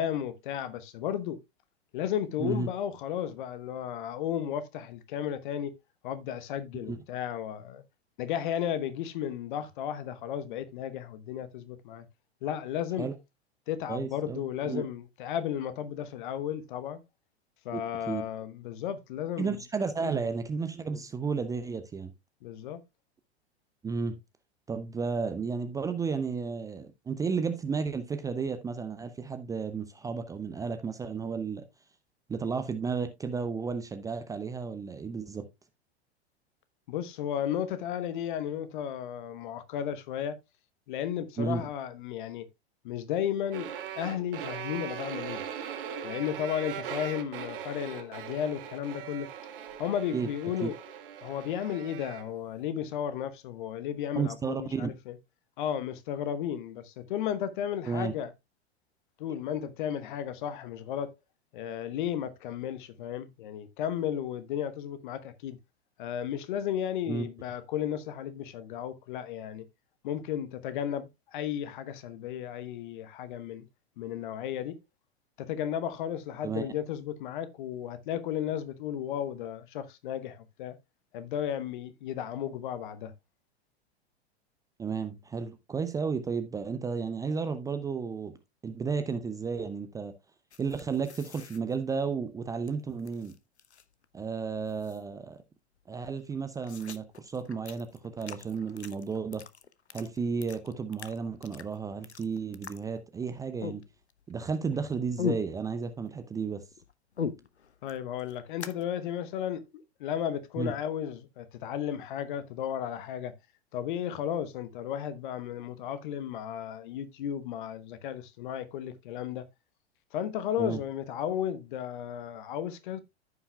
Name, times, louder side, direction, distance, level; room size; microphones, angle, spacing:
voice 1, 0.0-1.4 1.9-5.8 6.0-7.8 8.2-12.1 12.4-13.1 13.7-17.0 17.6-19.6 20.0-20.2 22.4-22.8 36.9-40.4 40.9-42.5 42.8-45.4 46.0-49.3 49.8-50.8 51.2-55.2 55.6-58.3 59.2-61.1 61.5-65.6 66.0-69.6 70.0-73.6 74.0-74.8 75.4-80.8 81.1-83.1 107.8-109.6 110.0-113.3 113.7-119.4 120.1-123.0, left 10 dB, 50° left, 1.1 m, -34 dB
voice 2, 13.9-14.4 14.7-14.8 17.7-18.2 19.4-22.1 23.8-24.2 24.7-31.6 32.3-35.5 41.4-41.7 50.1-50.3 50.6-50.7 54.1-54.9 57.9-58.1 67.1-67.3 76.4-76.6 84.8-88.3 88.6-90.1 90.6-93.3 94.1-95.4 95.9-99.4 99.9-103.8 104.3-106.6 110.6-110.7 120.6-120.8, right 5 dB, 10° right, 0.6 m, -33 dB
sound 1, 43.5-52.3, right 9 dB, 55° right, 1.2 m, -40 dB
sound 2, 90.5-92.7 93.0-94.0 94.3-94.4 94.7-95.3 95.8-95.9 96.1-103.3 103.6-104.3 104.6-106.1 106.4-108.8, left 7 dB, 80° left, 0.7 m, -41 dB
14.5 x 5.6 x 2.2 m
figure-of-eight pair, 95°, 33 cm